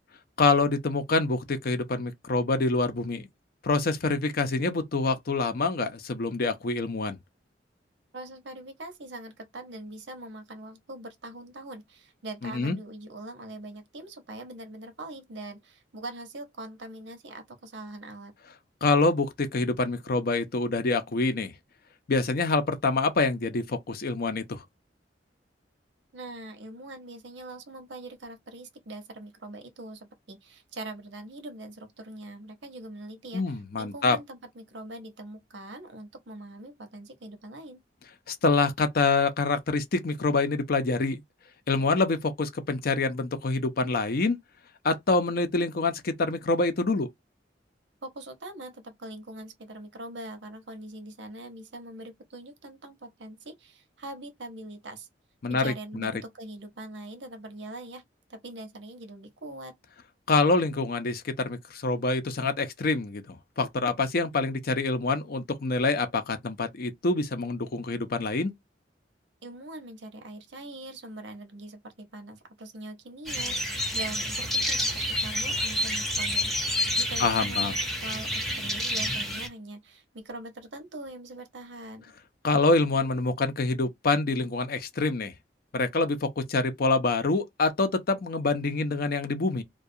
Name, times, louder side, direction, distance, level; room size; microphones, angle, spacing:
voice 1, 0.4-3.3 3.6-7.2 12.4-12.8 18.8-21.5 22.1-24.6 33.3-34.2 38.3-41.2 41.7-44.4 44.8-47.1 55.4-56.2 60.3-68.5 77.2-77.7 82.4-85.3 85.7-89.6, left 3 dB, 55° left, 0.6 m, -26 dB
voice 2, 8.1-18.3 26.1-37.8 48.0-55.1 55.5-58.0 58.3-59.7 69.4-74.9 75.2-78.3 78.6-82.1, right 1 dB, 80° right, 0.8 m, -42 dB
sound 1, 73.3-79.5, left 1 dB, ahead, 0.6 m, -29 dB
2.3 x 2.3 x 2.6 m
head